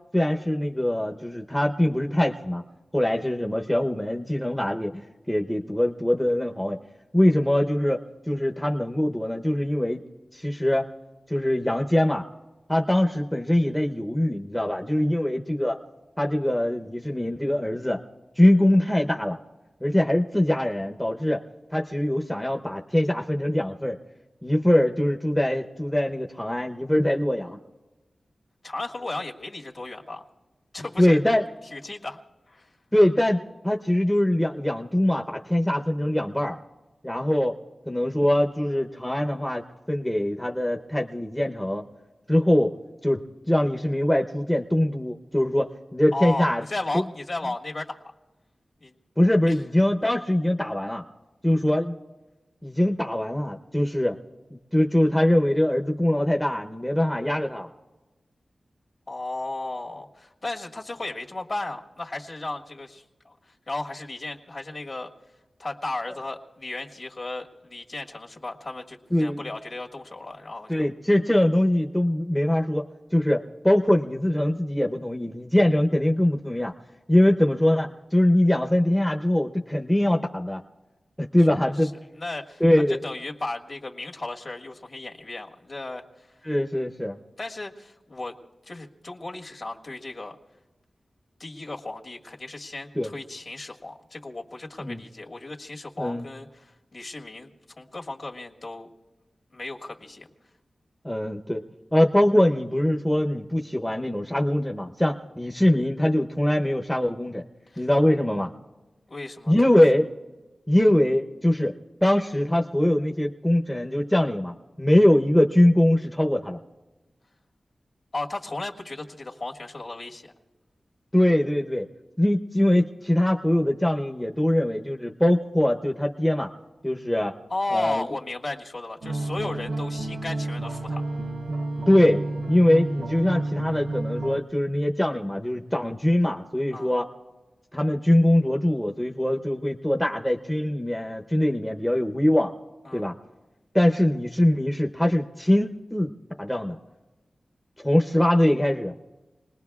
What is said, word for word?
虽然是那个，就是他并不是太子嘛，后来是什么玄武门继承法给给给夺夺得那个皇位，为什么就是就是他能够夺呢？就是因为其实就是杨坚嘛，他当时本身也在犹豫，你知道吧？就是因为这个他这个李世民这个儿子军功太大了，而且还是自家人，导致他其实有想要把天下分成两份，一份就是住在住在那个长安，一份在洛阳。长安和洛阳也没离这多远吧？这不是挺近的？对，但他其实就是两两都嘛，把天下分成两半儿，然后可能说就是长安的话分给他的太子李建成，之后就让李世民外出建东都，就是说你这天下、哦、你再往你再往那边打，你不是不是已经当时已经打完了，就是说已经打完了，就是就就是他认为这个儿子功劳太大，你没办法压着他。哦，但是他最后也没这么办啊，那还是让这个，然后还是李建，还是那个他大儿子李元吉和李建成是吧？他们就忍不了，觉得要动手了，然后对，这这种东西都没法说，就是包括李自成自己也不同意，李建成肯定更不同意啊，因为怎么说呢，就是你两分天下之后，这肯定要打的，对吧？这那那这等于把那个明朝的事儿又重新演一遍了，这是是是，但是我。就是中国历史上对这个第一个皇帝肯定是先推秦始皇，这个我不是特别理解。我觉得秦始皇跟李世民从各方各面都没有可比性。嗯，对，呃，包括你不是说你不喜欢那种杀功臣吗？像李世民他就从来没有杀过功臣，你知道为什么吗？为什么？因为因为就是当时他所有那些功臣就是将领嘛，没有一个军功是超过他的。哦，他从来不觉得自己的皇权受到了威胁。对对对，因因为其他所有的将领也都认为，就是包括就是他爹嘛，就是哦、呃，我明白你说的了，就是所有人都心甘情愿的服他。对，因为你就像其他的可能说就是那些将领嘛，就是长军嘛，所以说他们军功卓著，所以说就会做大，在军里面军队里面比较有威望，对吧？嗯、但是李世民是他是亲自打仗的。从十八岁开始，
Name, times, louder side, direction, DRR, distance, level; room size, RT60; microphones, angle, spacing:
voice 1, 0.1-2.6 2.9-6.8 7.1-10.0 10.3-10.9 11.3-12.2 12.7-15.8 16.2-18.0 18.4-19.4 19.8-21.4 21.7-24.0 24.4-27.6 31.0-31.4 32.9-36.6 37.0-37.6 37.9-41.9 42.3-42.7 43.0-46.6 46.9-47.0 49.2-51.0 51.4-51.9 52.6-54.2 54.7-57.7 69.1-69.4 70.7-72.8 73.1-76.7 77.1-80.6 81.2-81.9 82.6-83.0 86.4-87.2 93.0-93.1 94.8-95.0 96.0-96.2 101.0-101.6 101.9-107.4 107.8-108.5 109.5-110.1 110.7-111.7 112.0-116.6 121.1-121.9 122.2-126.5 126.8-127.3 127.7-128.1 131.9-137.1 137.7-142.5 142.9-143.1 143.7-146.1 146.4-146.8 147.8-148.9, left 1 dB, 5° left, 2 dB, 0.8 m, -22 dB
voice 2, 28.6-30.2 30.7-31.2 31.7-32.2 32.5-32.7 46.1-48.1 48.8-48.9 49.5-49.6 59.1-65.1 65.6-70.9 81.4-81.9 82.2-82.6 82.9-86.3 87.4-88.4 88.6-90.4 91.4-98.9 99.5-100.3 107.7-107.9 109.1-109.5 118.1-120.3 127.5-131.0 136.7-137.0 142.9-143.1, left 2 dB, 45° left, 0 dB, 1.7 m, -35 dB
sound 1, 129.0-134.4, right 2 dB, 75° right, 0.7 m, -31 dB
28.0 x 20.0 x 2.4 m, 1.1 s
wide cardioid pair, 100°, 0 cm